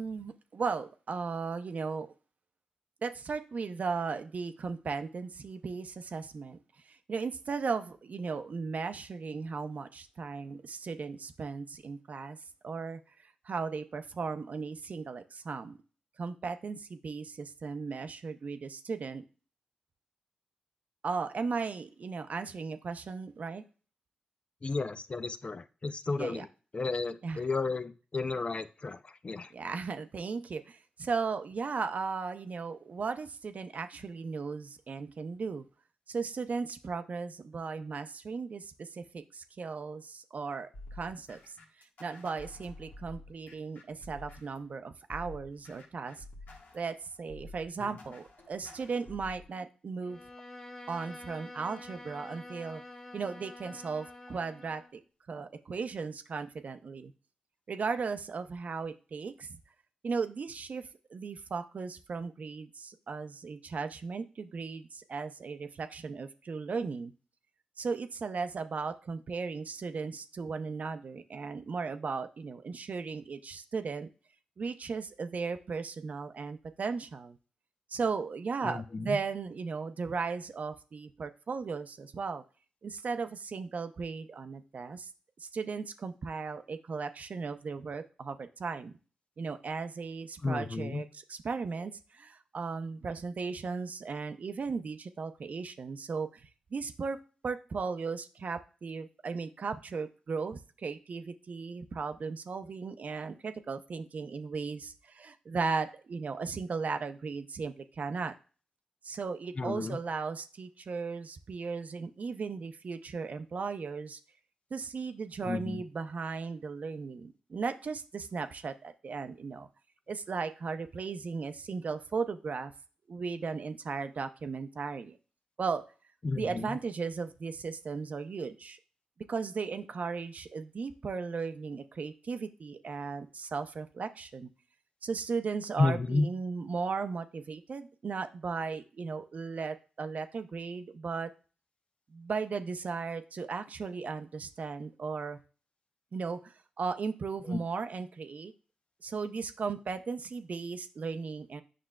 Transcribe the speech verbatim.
Well, uh, you know, let's start with the the competency based assessment. You know, instead of you know measuring how much time student spends in class or how they perform on a single exam, competency based system measured with the student. Uh, am I you know answering your question right? Yes, that is correct. It's Yeah, yeah. totally. Uh, Yeah. you're in the right track. Yeah. Yeah, thank you. So, yeah, uh, you know, what a student actually knows and can do. So, students progress by mastering these specific skills or concepts, not by simply completing a set of number of hours or tasks. Let's say, for example, a student might not move on from algebra until, you know, they can solve quadratic uh, equations confidently regardless of how it takes. You know, this shift the focus from grades as a judgment to grades as a reflection of true learning. So it's a less about comparing students to one another and more about, you know, ensuring each student reaches their personal and potential. So yeah, Mm-hmm. then you know the rise of the portfolios as well. Instead of a single grade on a test, students compile a collection of their work over time. You know, essays, Mm-hmm. projects, experiments, um, presentations, and even digital creations. So these por- portfolios captive, I mean, capture growth, creativity, problem solving, and critical thinking in ways that you know a single letter grade simply cannot. So it also Mm-hmm. allows teachers, peers, and even the future employers to see the Mm-hmm. journey behind the learning, not just the snapshot at the end. You know, it's like uh, replacing a single photograph with an entire documentary. Well, the Mm-hmm. advantages of these systems are huge because they encourage a deeper learning, a creativity, and self reflection. So students are Mm-hmm. being more motivated not by you know let a letter grade but by the desire to actually understand or you know uh, improve more and create. So this competency based learning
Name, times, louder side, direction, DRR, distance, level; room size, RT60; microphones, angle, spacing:
voice 1, 0.0-2.1 3.0-6.6 6.9-12.4 12.6-13.0 13.4-15.8 16.2-19.2 21.0-23.6 26.2-26.5 27.2-27.5 29.5-35.7 36.1-41.5 42.0-46.2 46.7-50.2 50.9-52.8 53.1-55.0 55.3-57.1 57.7-59.6 60.0-67.1 67.8-74.1 74.6-77.4 77.9-82.4 82.8-85.1 85.4-88.9 89.4-97.2 97.4-108.3 109.0-114.2 114.7-119.7 120.1-122.7 123.1-125.2 125.6-125.8 126.3-128.8 129.3-134.5 135.0-141.3 142.1-145.4 146.1-148.5 149.0-151.6, right 5 dB, 60° right, 9 dB, 0.6 m, -36 dB
voice 2, 24.6-26.5 26.7-29.0 29.2-29.5 78.6-79.2 90.4-91.0 109.6-110.0 115.4-115.8 126.2-126.8 135.8-136.3 147.5-147.6, left 3 dB, 40° left, 12 dB, 0.5 m, -32 dB
sound 1, 40.7-44.7 45.1-49.5, left 2 dB, 75° left, 1.5 m, -49 dB
Bowed string instrument, 50.0-54.9, left 2 dB, 20° left, 1.0 m, -48 dB
7.5 x 5.9 x 2.2 m, 0.36 s
cardioid pair, 50°, 3 cm